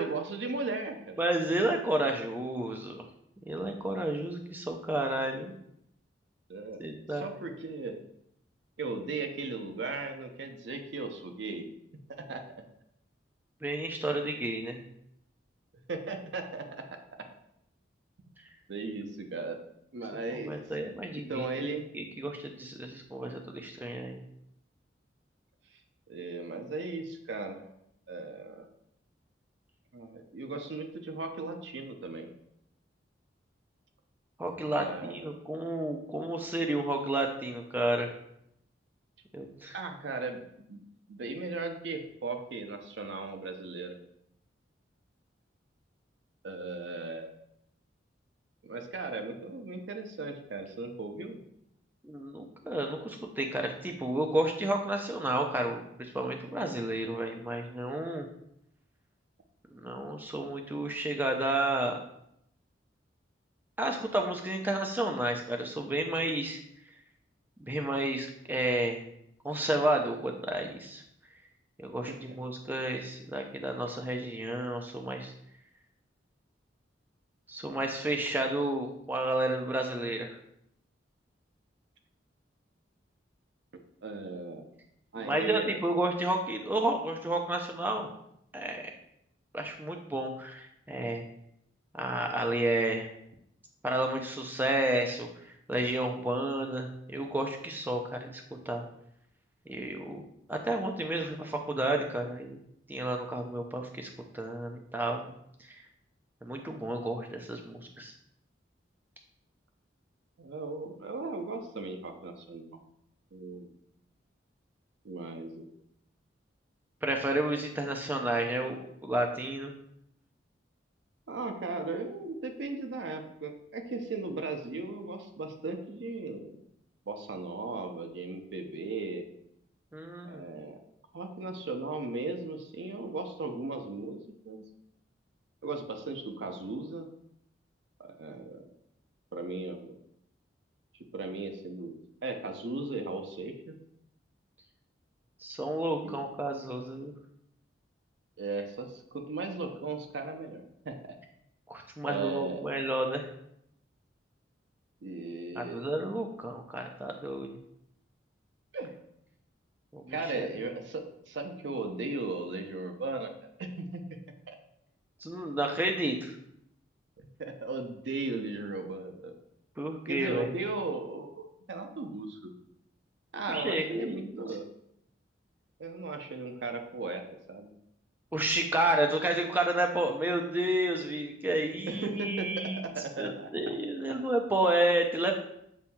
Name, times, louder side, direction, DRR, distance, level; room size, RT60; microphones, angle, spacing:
voice 1, 0.0-1.2 1.5-1.6 6.5-6.8 7.1-8.0 8.8-11.7 12.1-12.4 15.9-17.3 18.7-19.6 19.9-20.7 21.3-21.8 26.1-27.7 28.1-28.7 29.9-32.3 34.7-35.2 39.7-40.4 40.7-40.8 41.1-44.0 46.4-47.3 48.6-51.4 72.3-72.4 83.7-84.6 85.1-85.8 110.4-112.8 113.3-113.7 115.0-115.7 121.3-126.6 127.1-129.3 130.2-130.8 131.1-134.6 135.6-137.1 138.0-138.7 139.3-140.0 141.1-142.0 142.2-143.7 146.0-146.2 148.4-150.9 152.1-152.7 155.0-155.9 158.7-158.9 160.1-163.3 163.6-164.0 164.5-164.6 167.2-169.4 170.1-172.5 173.3-174.6 175.8-177.7 181.7-183.5, right 3 dB, 70° right, 6 dB, 0.5 m, -37 dB
voice 2, 1.2-3.1 3.5-5.5 6.8-7.2 13.6-14.8 20.3-21.7 21.9-24.2 34.4-38.1 39.3-39.8 52.0-58.3 59.7-62.0 63.8-66.6 67.6-69.0 69.4-71.0 71.8-75.3 77.5-80.4 85.2-88.1 88.5-88.9 89.5-91.2 91.9-93.1 93.8-98.8 99.7-100.2 100.5-102.6 102.9-105.3 105.6-105.7 106.4-108.1 117.0-119.7 129.9-130.5 145.4-147.1 151.7-153.3 155.6-157.6 159.9-160.5 165.2-166.4 169.8-170.5 173.5-174.4 178.3-182.8 183.2-185.5, right 1 dB, 10° right, 3 dB, 0.4 m, -31 dB
6.9 x 2.7 x 2.2 m, 0.75 s
head